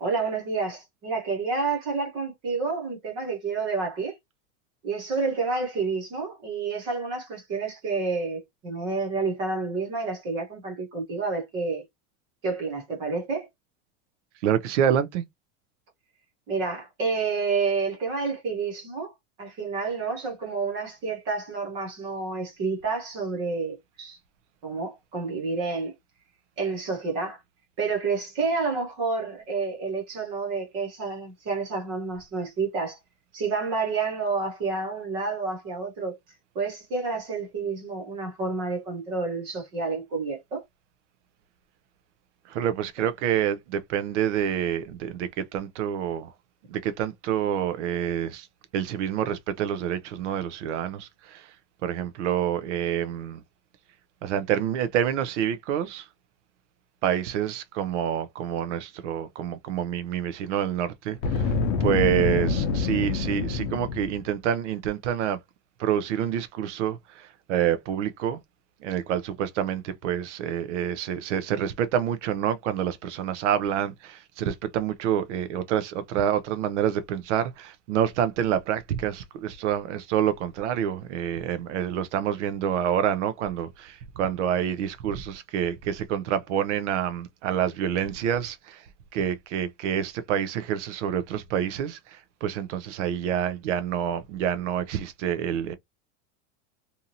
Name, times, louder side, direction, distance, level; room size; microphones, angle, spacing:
voice 1, 0.0-4.2 4.8-11.8 12.4-13.5 16.5-19.1 19.4-24.2 24.6-25.9 26.6-27.4 27.8-33.0 33.3-36.2 36.5-40.6, right 4 dB, 15° right, 0.3 m, -29 dB
voice 2, 14.4-15.2 42.5-46.3 46.7-48.5 48.7-51.5 51.8-53.4 54.2-56.1 57.0-61.5 61.8-65.4 65.8-68.4 68.8-88.9 89.1-95.7, right 9 dB, 70° right, 0.6 m, -27 dB
Boom, 61.1-64.3, left 5 dB, 50° left, 0.7 m, -26 dB
2.7 x 2.5 x 2.7 m
supercardioid pair, 175°, 37 cm